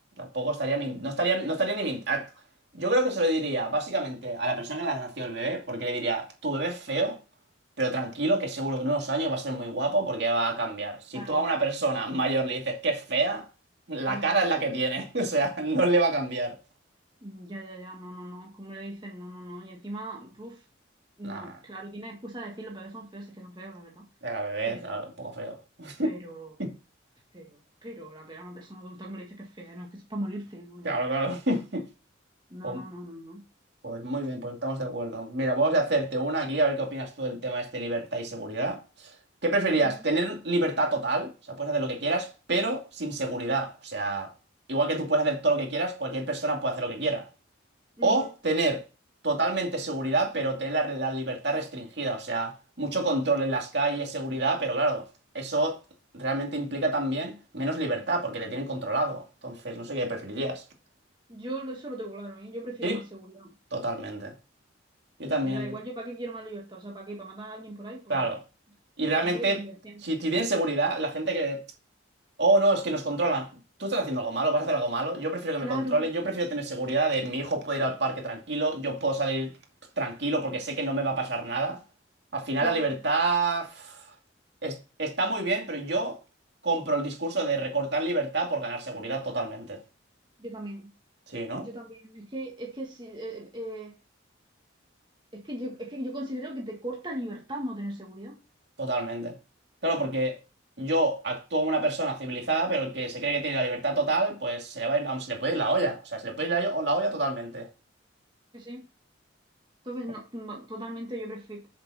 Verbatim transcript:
Tampoco estaría ni... No estaría, no estaría ni... Yo creo que se lo diría, básicamente, a la persona que le nació el bebé, porque le diría, tu bebé es feo, pero tranquilo, que seguro que en unos años va a ser muy guapo porque va a cambiar. Si tú a una persona mayor le dices que es fea, la cara es la que tiene, o sea, no le va a cambiar. Ya, ya, ya, no, no, no, como le dices, no, no, no, y encima, uff, nah. no, claro, tiene excusa de decir los bebés son feos, es que son feos, la verdad. Era bebé, claro, un poco feo. Pero, pero, pero, la verdad, una persona adulta que me dice que es fea, no, que es para morirse. ¿No? Claro, claro. No, no, no, no, no. Pues muy bien, pues estamos de acuerdo. Mira, vamos a hacerte una aquí, a ver qué opinas tú del tema de este libertad y seguridad. ¿Qué preferías? ¿Tener libertad total? O sea, puedes hacer lo que quieras, pero sin seguridad. O sea, igual que tú puedes hacer todo lo que quieras, cualquier persona puede hacer lo que quiera. O tener totalmente seguridad, pero tener la, la libertad restringida. O sea, mucho control en las calles, seguridad, pero claro, eso realmente implica también menos libertad, porque te tienen controlado. Entonces, no sé qué preferirías. Yo eso lo tengo claro, yo prefiero ¿Sí? más seguridad. Totalmente. Yo también. Mira, igual yo para qué quiero más libertad, o sea, para qué, para matar a alguien por ahí. Pues... Claro. Y realmente, si, si tienes seguridad, la gente que... Oh, no, es que nos controlan. Tú estás haciendo algo malo, vas a hacer algo malo. Yo prefiero que me claro. controlen, yo prefiero tener seguridad de mi hijo puede ir al parque tranquilo, yo puedo salir tranquilo porque sé que no me va a pasar nada. Al final la libertad es, está muy bien, pero yo compro el discurso de recortar libertad por ganar seguridad totalmente. Yo también. Sí, ¿no? Yo también. Es que, es que, si, eh, eh, es que, yo, es que yo considero que te corta libertad no tener seguridad. Totalmente. Claro, porque yo actúo como una persona civilizada, pero el que se cree que tiene la libertad total, pues se le, va a ir, vamos, se le puede ir la olla. O sea, se le puede ir la, la olla totalmente. Sí, sí. Entonces, no, no, totalmente yo prefiero,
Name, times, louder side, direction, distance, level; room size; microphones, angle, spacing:
voice 1, 0.2-2.3 2.7-7.2 7.8-13.4 13.9-16.5 21.2-21.5 24.2-26.1 26.6-26.7 30.8-31.9 32.6-32.8 33.8-39.1 39.4-44.3 44.7-47.3 48.0-48.8 49.2-55.0 55.3-55.8 56.1-60.6 62.8-63.0 63.7-64.3 65.2-65.7 68.1-68.4 69.0-69.6 70.0-71.6 72.4-73.5 73.8-79.5 80.0-81.8 82.3-84.1 84.6-86.2 86.6-89.8 91.3-91.7 98.8-99.4 99.8-100.4 100.8-107.7, right 2 dB, 60° right, 2.4 m, -28 dB
voice 2, 17.2-20.6 21.2-24.1 24.6-25.0 26.0-26.5 27.3-31.0 32.5-33.4 39.8-40.0 48.0-48.3 61.3-63.5 65.4-68.3 69.2-70.0 75.6-76.1 82.6-83.0 90.4-90.9 91.6-94.0 95.3-98.4 108.5-108.9 109.8-111.7, right 1 dB, 25° right, 1.8 m, -39 dB
7.5 x 7.1 x 4.2 m
head